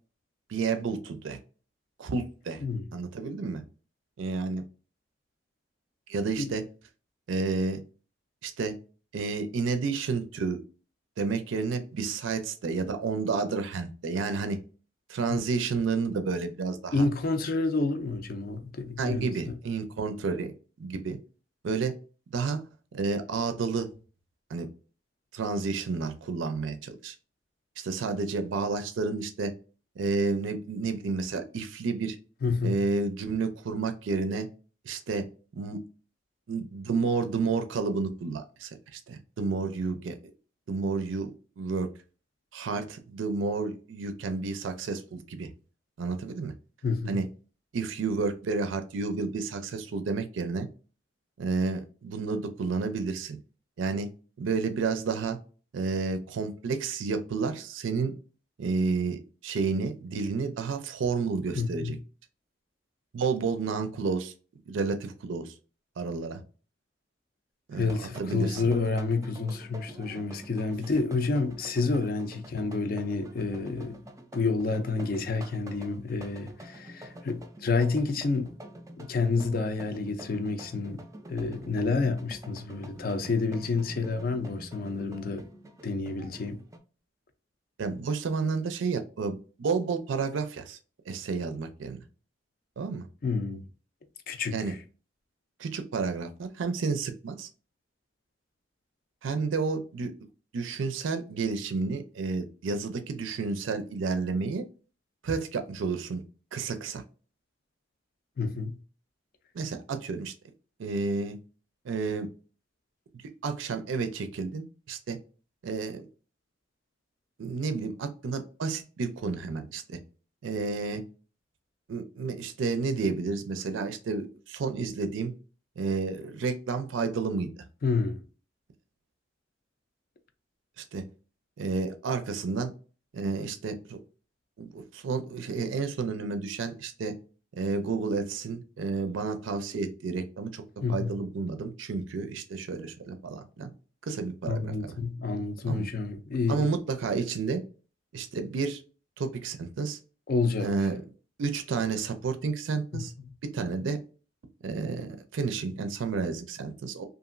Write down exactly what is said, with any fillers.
Be able to de, could de. Hımm. Anlatabildim mi? Yani ya da, işte, eee, işte, eee, in addition to demek yerine besides de ya da on the other hand de. Yani, hani, transition'larını da böyle biraz In daha contrary de olur mu hocam o Ha, dediklerinizde? gibi, in contrary gibi böyle daha, eee, ağdalı, hani, transition'lar kullanmaya çalış. İşte, sadece bağlaçların, işte, eee, ne ne bileyim mesela if'li bir, Hı hı. eee, cümle kurmak yerine, işte, m the more the more kalıbını kullan mesela, işte. The more you get the more you work hard, the more you can be successful gibi. Anlatabildim mi? Hı hı. Hani, if you work very hard, you will be successful demek yerine, eee, bunları da kullanabilirsin. Yani, böyle biraz daha, eee, kompleks yapılar senin, eee, şeyini, dilini daha formal Hı hı. gösterecektir. Bol bol noun clause, relative clause aralara, eee, Relative clause'ları atabilirsin. öğrenmek uzun sürmüştü hocam eskiden. Bir de hocam siz öğrenciyken, böyle, hani, eee, bu yollardan geçerken diyeyim, eee, r writing için kendinizi daha iyi hâle getirebilmek için, eee, neler yapmıştınız böyle? Tavsiye edebileceğiniz şeyler var mı boş zamanlarımda deneyebileceğim? Ya, boş zamanlarında şey yap, ııı, bol bol paragraf yaz essay yazmak yerine. Tamam mı? Hımm. Yani, Küçük. küçük paragraflar hem seni sıkmaz hem de o dü düşünsel gelişimini, eee, yazıdaki düşünsel ilerlemeyi pratik yapmış olursun kısa kısa. Hı hı. Mesela atıyorum, işte, eee, eee, gü akşam eve çekildin, işte, eee ne bileyim, aklına basit bir konu hemen, işte. Eee, m me işte, ne diyebiliriz mesela, işte, son izlediğim, eee, reklam faydalı mıydı? Hımm. İşte, eee, arkasından, eee, işte, bu son şey, en son önüme düşen, işte, eee, Google Ads'in, eee, bana tavsiye ettiği reklamı çok da Hı hı. faydalı bulmadım. Çünkü, işte, şöyle şöyle falan filan. Kısa bir paragraf hemen. Anladım, anladım Tamam mı? hocam. Ama İii mutlaka içinde, işte, bir topic sentence, Olacak. eee, üç tane supporting Hı sentence, hı. bir tane de, eee, finishing and summarizing sentence o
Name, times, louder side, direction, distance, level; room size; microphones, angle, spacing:
voice 1, 0.5-1.4 2.0-2.7 2.9-3.6 4.2-4.6 6.1-6.6 7.3-7.8 8.4-8.7 9.1-10.6 11.2-14.6 15.1-17.1 19.0-20.5 20.8-21.2 21.6-21.9 22.3-22.6 22.9-23.9 24.5-24.7 25.3-27.1 27.8-29.5 30.0-32.2 32.6-34.5 34.8-35.2 35.6-35.8 36.5-40.2 40.7-41.9 42.5-45.5 46.0-46.5 47.1-47.3 47.7-50.7 51.4-53.4 53.8-54.1 54.4-55.4 55.7-58.1 58.6-62.0 63.1-64.3 64.7-65.5 66.0-66.4 67.7-68.6 87.8-90.8 91.1-92.0 92.8-93.1 94.5-94.7 95.6-97.5 99.2-100.1 100.5-104.6 105.2-106.2 106.5-107.0 109.5-110.3 110.8-111.4 111.8-112.3 113.4-115.2 115.6-116.1 117.4-120.0 120.4-121.0 121.9-125.3 125.8-127.5 130.8-131.0 131.6-132.7 133.1-134.0 134.6-137.1 137.6-140.6 140.9-143.7 144.1-145.0 145.6-145.9 146.5-147.6 148.1-148.8 149.2-150.0 150.6-151.0 151.4-153.1 153.4-154.0 154.6-157.0, right 4 dB, 80° right, 0.4 m, -31 dB
voice 2, 16.9-19.5 32.4-32.8 46.8-47.2 61.5-62.0 67.7-74.0 74.3-78.5 79.0-81.0 81.3-85.5 85.8-86.6 93.2-93.6 94.3-94.8 108.4-108.8 127.8-128.2 140.8-141.1 144.5-146.7 150.3-150.7 152.9-153.0, left 4 dB, 50° left, 0.4 m, -29 dB
sound 1, 67.9-86.8, right 1 dB, 15° right, 0.4 m, -47 dB
2.9 x 2.5 x 2.4 m
head